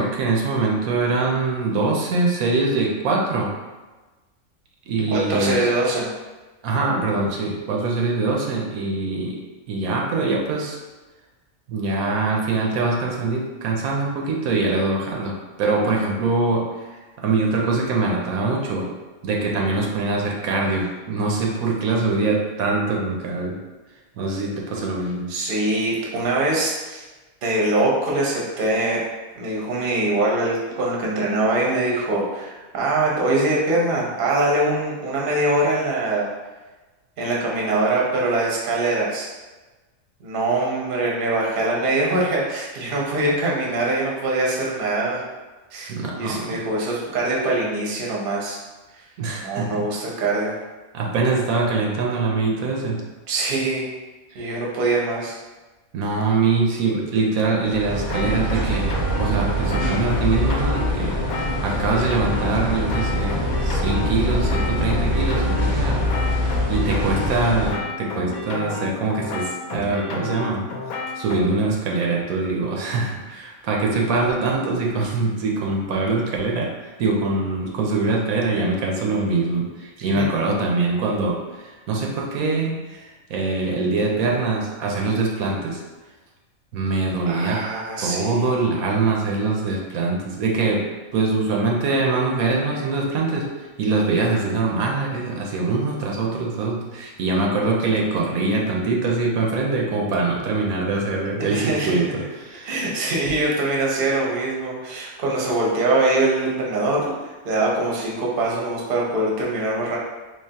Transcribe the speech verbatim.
que en ese momento eran doce series de cuatro. ¿Cuántas series Y... de doce? Ajá, perdón, sí, cuatro series de doce y, y ya, pero ya pues, ya al final te vas cansando, cansando un poquito y ya le vas bajando. Pero, por ejemplo, a mí otra cosa que me agradaba mucho, de que también nos ponían a hacer cardio. No sé por qué las odiaba tanto con cardio. No sé si te pasa lo mismo. Sí, una vez de loco le acepté, me dijo mi, igual el- con el que entrenaba ahí, me dijo, ah, hoy sí de pierna, ah, dale un- una media hora en la, en la caminadora, pero las escaleras. No, hombre, me bajé a la media hora, yo no podía caminar, yo no podía hacer nada. Y sí me No, dijo, eso es cardio para el inicio nomás. No, me gusta cardio. apenas estaba calentando la amiguito ese. Sí, y yo no podía más. No, a mí sí, literal, el de las escaleras de que, o sea, te sacan a ti mismo de que acabas de levantar, yo qué sé, cien kilos, ciento treinta kilos, lo que sea, y te cuesta, te cuesta hacer como que estás, ah, ¿cómo se llama? Subiendo una escalera, entonces digo, o sea, ¿para qué estoy pagando tanto si con, si con pagar la escalera? Digo, con, con subir la escalera ya me canso lo mismo. Y me acuerdo también cuando, no sé por qué, eh, el día de piernas, hacen los desplantes. Me dolía Ah, todo sí. el alma hacer los desplantes. De que, pues usualmente más mujeres no haciendo desplantes. Y los veías así normal, eh, hacia uno tras otro, tras otro. Y yo me acuerdo que le corría tantito así para enfrente, como para no terminar de hacer de que el circulito. Sí, yo también hacía lo mismo. Cuando se volteaba ahí el entrenador, le daba como cinco pasos nomás para poder terminar más rápido.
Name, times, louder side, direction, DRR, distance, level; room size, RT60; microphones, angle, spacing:
voice 1, 0.0-3.5 4.9-5.6 6.6-9.4 9.7-10.8 11.7-16.6 17.2-18.9 19.2-23.6 24.2-25.3 45.9-46.6 49.2-49.8 50.9-53.0 55.9-58.9 59.2-61.2 61.6-63.4 63.6-66.0 66.7-70.7 71.2-85.8 86.7-87.6 88.0-90.8 91.1-93.5 93.8-102.8, right 3 dB, 90° right, -1 dB, 1.1 m, -23 dB
voice 2, 5.1-6.1 25.3-27.0 27.4-29.0 29.3-36.3 37.2-39.3 40.2-45.2 45.7-48.6 49.4-50.5 53.3-53.8 54.3-55.3 80.1-80.3 87.2-88.6 101.4-102.2 102.6-110.0, right 2 dB, 45° right, -3 dB, 0.8 m, -23 dB
sound 1, 57.6-67.7, equal, 20° left, 0.8 m, -24 dB
sound 2, 57.9-71.5, left 4 dB, 90° left, 1.1 m, -32 dB
3.8 x 3.0 x 2.8 m, 1.2 s
omnidirectional pair, 1.5 m